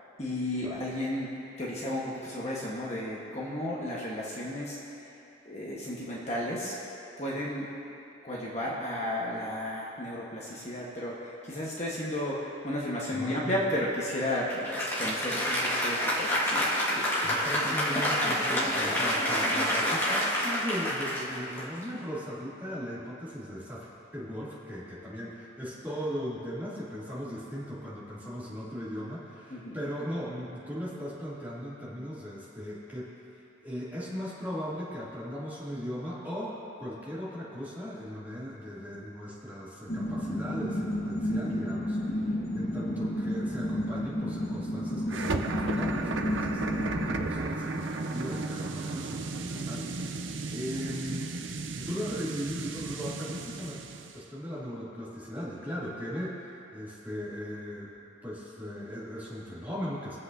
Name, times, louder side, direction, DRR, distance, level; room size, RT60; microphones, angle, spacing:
voice 1, 0.2-1.3 1.6-5.1 5.4-6.8 7.2-7.7 8.2-16.7 29.5-29.8, left 1 dB, 35° left, -5 dB, 1.3 m, -33 dB
voice 2, 13.1-13.7 17.2-33.1 33.6-51.3 51.8-53.8 54.1-57.9 58.2-60.2, equal, 10° right, -10 dB, 2.6 m, -38 dB
Applause, 14.5-22.1, equal, 10° left, 1.6 m, -28 dB
Light Synthetic Wind Noise, 39.9-47.3, left 1 dB, 55° left, 1.3 m, -31 dB
sound 1, 45.1-54.2, right 3 dB, 75° right, 0.6 m, -34 dB
22.5 x 7.9 x 2.7 m, 3.0 s
head